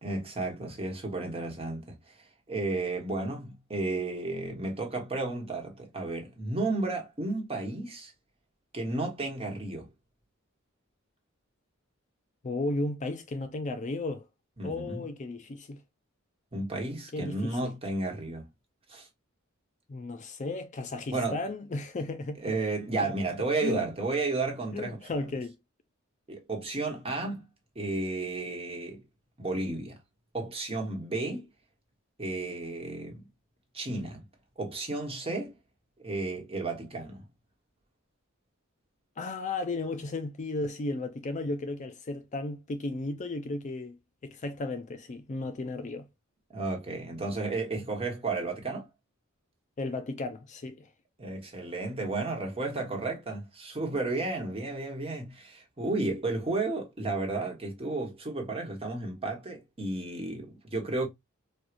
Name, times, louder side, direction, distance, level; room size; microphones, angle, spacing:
voice 1, 0.0-2.1 2.5-8.1 8.7-9.9 14.6-15.0 16.5-18.5 18.9-19.1 21.1-21.4 22.4-25.2 26.3-27.5 27.7-29.0 29.4-30.0 30.3-31.5 32.2-33.3 33.7-34.2 34.6-35.5 36.0-37.2 46.5-48.9 51.2-61.1, right 2 dB, 25° right, 1.1 m, -33 dB
voice 2, 12.4-14.3 14.6-15.8 17.1-17.7 19.9-22.4 23.0-23.1 23.6-23.8 24.7-25.6 39.2-46.1 49.8-50.9, left 2 dB, 35° left, 0.4 m, -34 dB
4.5 x 2.3 x 2.4 m
head